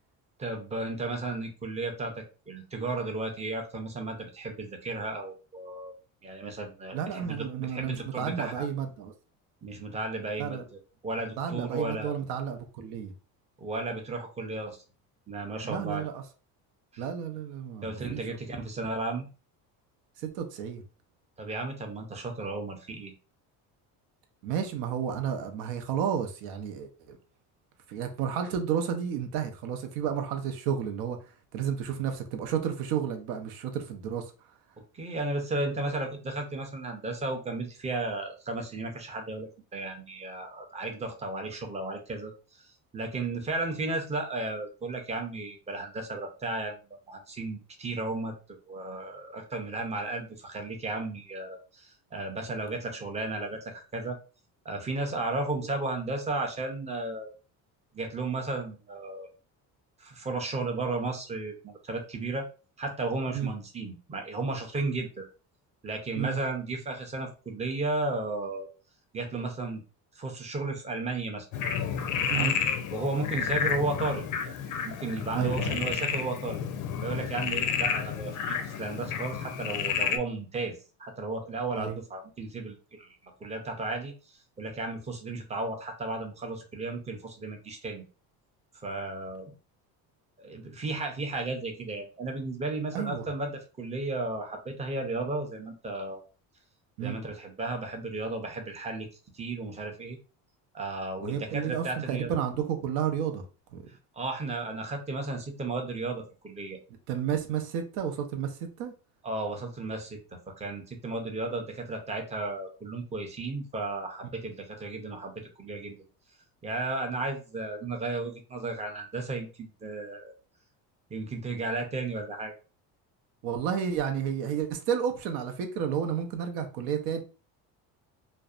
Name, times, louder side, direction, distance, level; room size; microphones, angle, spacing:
voice 1, 0.4-5.9 6.2-8.7 9.6-12.1 13.6-14.8 15.3-16.1 16.9-17.1 17.8-19.3 21.4-23.1 34.9-46.8 47.1-54.2 54.6-57.3 57.9-59.3 60.0-62.5 62.8-65.3 65.8-68.7 69.1-69.8 70.1-71.5 72.3-72.6 72.9-76.6 77.0-84.1 84.6-88.0 88.7-89.5 90.4-96.2 97.0-99.1 99.3-100.2 100.7-102.4 104.1-106.8 109.2-110.2 110.6-116.0 116.6-120.3 121.1-122.5, right 2 dB, 20° right, 0.5 m, -34 dB
voice 2, 6.9-9.1 10.4-10.6 11.4-13.1 15.6-16.2 17.0-18.2 20.2-20.8 24.4-27.2 27.9-31.2 31.5-34.3 63.3-63.5 66.2-66.4 72.3-72.5 75.3-75.8 81.8-82.0 92.9-93.3 97.0-97.2 101.2-103.4 103.7-103.8 107.1-108.9 123.4-127.2, right 8 dB, 85° right, 0.6 m, -31 dB
Frog, 71.5-80.2, left 7 dB, 55° left, 0.4 m, -31 dB
2.6 x 2.1 x 2.4 m
cardioid pair, 130°, 38 cm